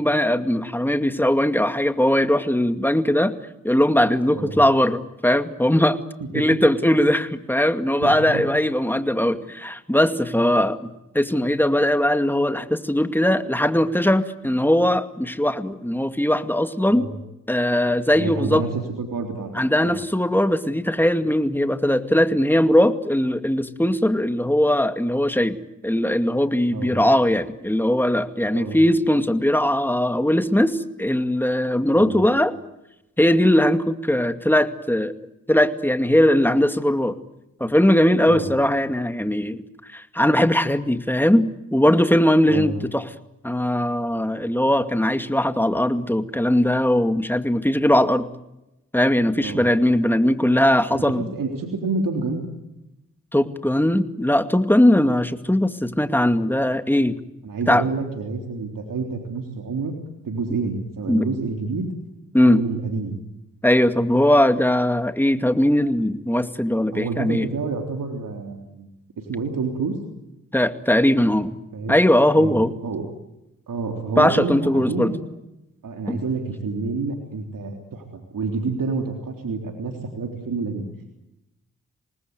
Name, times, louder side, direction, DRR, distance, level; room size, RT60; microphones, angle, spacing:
voice 1, 0.0-3.3 3.6-6.0 6.3-17.0 17.5-18.6 19.5-32.5 33.2-35.1 35.5-37.1 37.6-39.6 39.9-43.0 43.4-48.3 48.9-51.3 53.3-57.2 57.7-57.8 61.1-61.3 62.3-62.6 63.6-67.5 70.5-71.5 71.9-72.7 74.2-75.1 76.1-76.2, left 1 dB, 5° left, 9 dB, 2.2 m, -20 dB
voice 2, 8.0-8.4 16.9-17.1 18.1-18.7 19.0-19.5 19.8-20.0 26.7-26.9 28.5-28.8 31.9-32.2 38.3-38.5 42.5-42.7 49.4-49.6 50.9-52.4 57.4-60.0 60.2-61.9 62.4-63.2 66.9-68.9 69.3-70.0 71.7-72.0 72.3-72.5 72.8-73.0 73.7-75.2 75.8-78.0 78.3-80.8, right 4 dB, 80° right, 3 dB, 3.6 m, -28 dB
26.5 x 19.5 x 9.5 m, 0.90 s
cardioid pair, 50°, 33 cm